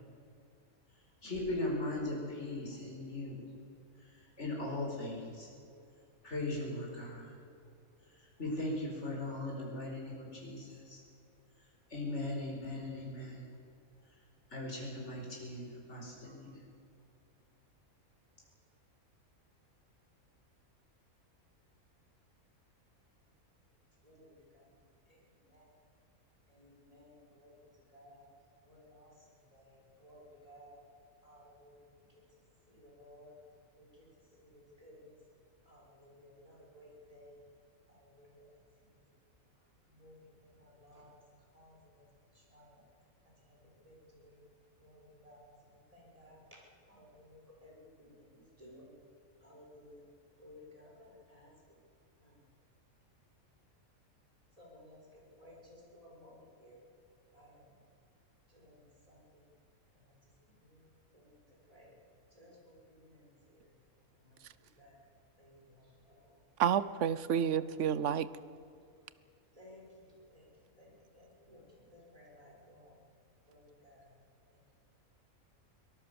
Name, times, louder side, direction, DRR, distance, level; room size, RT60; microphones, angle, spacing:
voice 1, 1.2-3.4 4.0-5.5 6.2-7.3 8.1-11.0 11.9-13.4 14.5-16.5, left 2 dB, 50° left, -2 dB, 5.1 m, -39 dB
voice 2, 24.0-25.7 26.5-28.3 28.6-30.8 31.2-32.4 32.7-33.3 33.8-34.0 34.4-35.2 35.6-37.4 37.9-39.0 39.9-42.1 42.3-42.8 43.2-44.4 44.8-46.5 46.9-48.9 49.4-50.0 50.4-51.5 52.2-52.5 54.6-56.8 57.3-57.7 58.5-59.5 59.9-60.9 61.1-61.4 61.7-61.9 62.3-63.7 64.2-65.0 65.4-66.4 67.5-67.6 69.5-70.5 70.8-73.0 73.5-74.1 74.5-74.6, left 1 dB, 25° right, -3 dB, 6.2 m, -59 dB
voice 3, 66.6-68.3, right 8 dB, 60° right, 16 dB, 1.1 m, -30 dB
23.5 x 19.0 x 7.0 m, 2.5 s
omnidirectional pair, 1.5 m